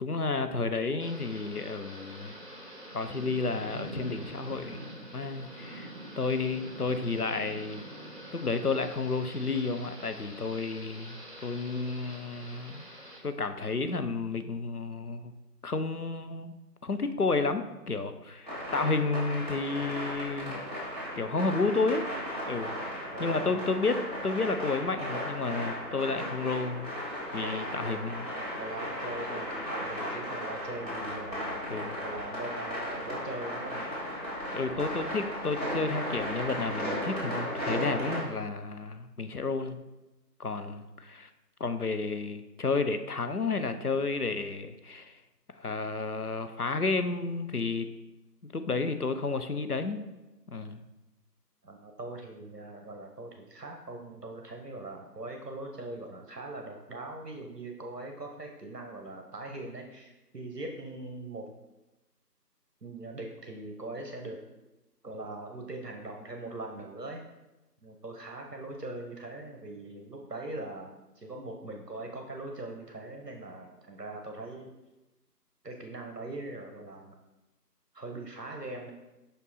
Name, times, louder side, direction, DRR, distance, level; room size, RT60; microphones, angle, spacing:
voice 1, 0.0-2.4 2.9-4.8 5.1-7.8 8.3-12.9 13.2-15.3 15.6-16.5 16.8-20.6 21.2-22.0 22.5-22.8 23.2-26.9 27.3-28.3 31.7-32.0 34.5-39.8 40.4-41.3 41.6-45.2 45.5-47.9 48.4-50.0 50.5-50.8, left 3 dB, 65° left, 9 dB, 0.6 m, -31 dB
Thunder / Rain, 1.0-13.2, right 1 dB, 40° right, 2.3 m, -45 dB
sound 1, 18.4-38.2, equal, 25° right, 2.1 m, -36 dB
voice 2, 22.8-23.5 27.4-28.0 28.6-31.7 32.0-34.0 40.6-40.8 51.6-61.4 62.8-64.4 65.0-67.2 67.8-74.7 75.6-77.2 77.9-78.9, right 2 dB, 70° right, 2 dB, 1.0 m, -41 dB
5.9 x 5.6 x 4.1 m, 1.0 s
figure-of-eight pair, 170°, 49 cm